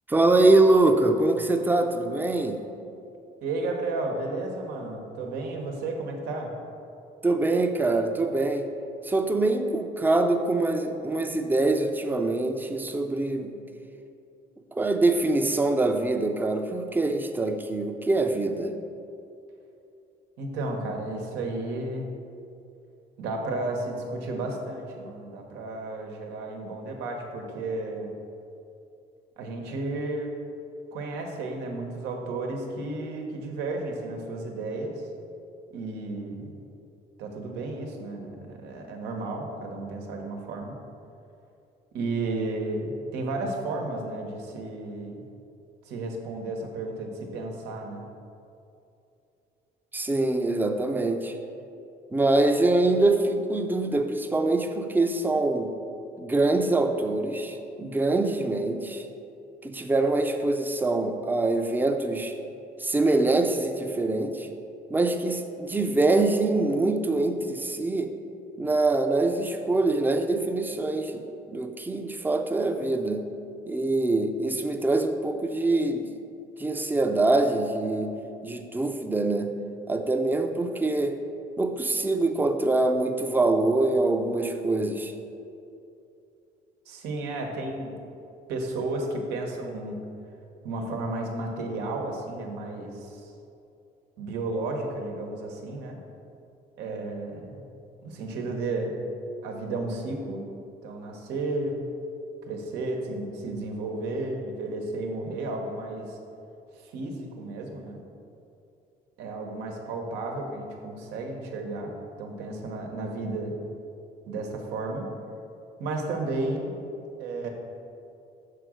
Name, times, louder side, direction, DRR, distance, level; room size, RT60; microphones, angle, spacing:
voice 1, 0.1-2.6 7.2-8.7 9.0-13.5 14.7-18.7 49.9-51.4 52.1-55.7 56.2-59.1 59.6-62.3 62.8-64.5 64.9-68.1 68.6-73.2 73.7-76.1 76.6-78.1 78.4-79.5 79.9-81.2 81.6-85.1, right 2 dB, 10° right, 5 dB, 0.5 m, -24 dB
voice 2, 3.4-6.5 20.4-22.1 23.2-28.1 29.4-30.3 30.9-35.1 35.7-36.6 37.2-40.8 41.9-45.2 45.8-48.0 86.9-88.0 88.5-90.0 90.6-93.3 94.2-96.0 96.8-97.6 98.0-99.0 99.4-100.4 100.8-101.9 102.4-106.2 106.7-108.0 109.2-113.6 114.3-115.1 115.8-116.8 117.2-117.5, right 2 dB, 90° right, 2 dB, 1.0 m, -33 dB
6.6 x 3.8 x 6.2 m, 2.7 s
cardioid pair, 110°, 17 cm